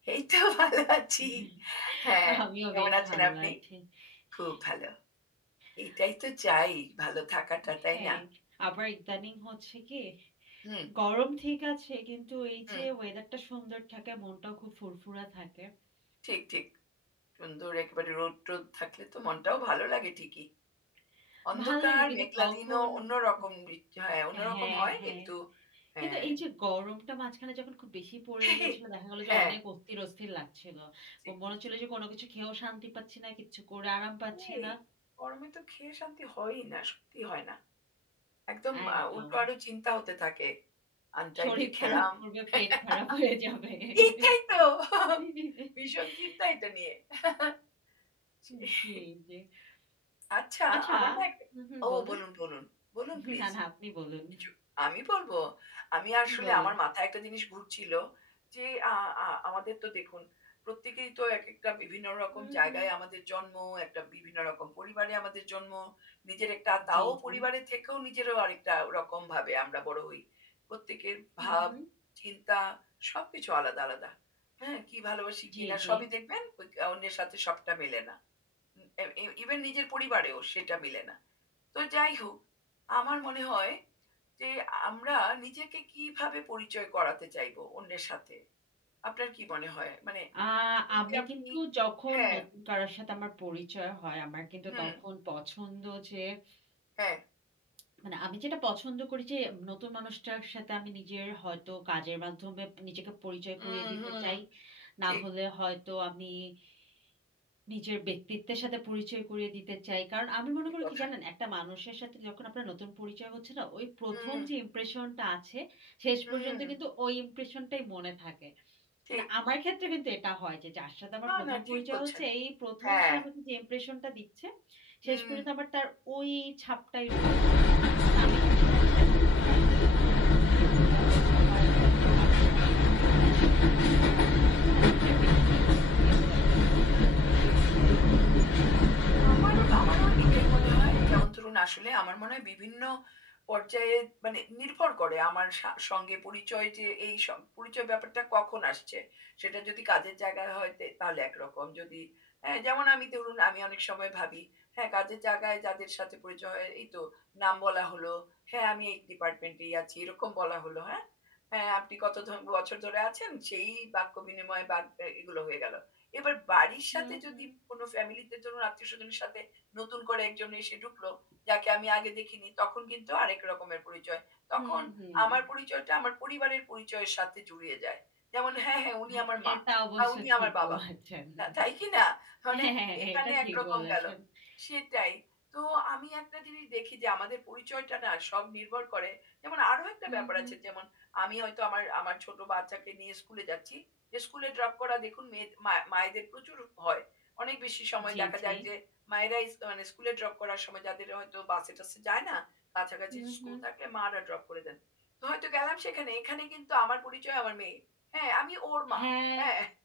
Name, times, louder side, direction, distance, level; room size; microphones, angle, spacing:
voice 1, 0.1-2.4 2.7-3.6 4.3-5.0 5.8-8.2 10.6-10.9 12.7-12.9 16.2-16.6 17.4-20.5 21.4-25.5 26.0-26.3 28.4-28.7 29.2-29.5 34.3-34.7 35.2-37.6 38.5-40.6 41.1-42.1 42.5-42.6 43.9-45.2 45.8-47.5 48.6-49.0 50.3-51.3 51.8-52.6 52.9-53.4 54.4-54.5 54.8-58.1 58.5-60.2 60.8-70.2 70.9-71.8 72.2-72.8 73.0-74.1 74.6-76.5 76.8-78.1 78.8-81.2 81.7-82.4 82.9-83.8 84.4-88.4 89.0-90.3 91.1-91.2 91.5-91.6 92.1-92.4 94.7-95.0 97.0-97.2 103.6-104.4 105.1-105.2 110.8-111.1 114.1-114.4 116.3-116.7 119.1-119.2 121.3-122.2 122.8-123.2 125.0-125.4 128.2-128.3 128.7-129.1 137.4-137.5 139.2-152.1 152.4-154.4 154.7-157.1 157.4-158.2 158.5-161.0 161.5-165.8 166.1-169.4 169.7-171.1 171.5-174.2 174.5-174.9 175.1-178.0 178.3-179.6 180.0-180.8 181.4-182.7 183.0-184.1 184.6-185.2 185.5-189.2 189.4-190.8 191.1-193.8 194.1-197.0 197.4-198.8 199.1-202.4 202.7-204.7 205.2-207.8 208.1-209.0 209.4-209.7, left 3 dB, 20° left, 0.6 m, -33 dB
voice 2, 1.9-4.6 5.6-6.0 7.9-8.3 8.6-15.7 21.3-23.0 24.1-25.3 25.7-34.8 38.7-39.4 41.3-44.1 45.2-45.7 46.0-46.4 48.5-49.7 50.8-51.2 51.5-52.2 53.1-54.5 56.3-56.7 62.3-62.9 66.9-67.4 71.4-71.8 75.5-76.0 90.3-96.6 98.0-106.8 107.7-118.5 119.1-127.6 127.9-129.7 129.9-132.6 133.0-135.3 136.0-136.6 137.1-137.3 166.9-167.4 174.6-175.2 179.1-180.0 180.4-181.4 182.5-184.2 184.5-184.6 190.1-190.6 198.1-198.6 203.1-203.6 208.9-209.5, right 2 dB, 30° right, 0.7 m, -38 dB
sound 1, 127.1-141.2, left 2 dB, 60° left, 0.4 m, -23 dB
2.6 x 2.3 x 3.6 m
head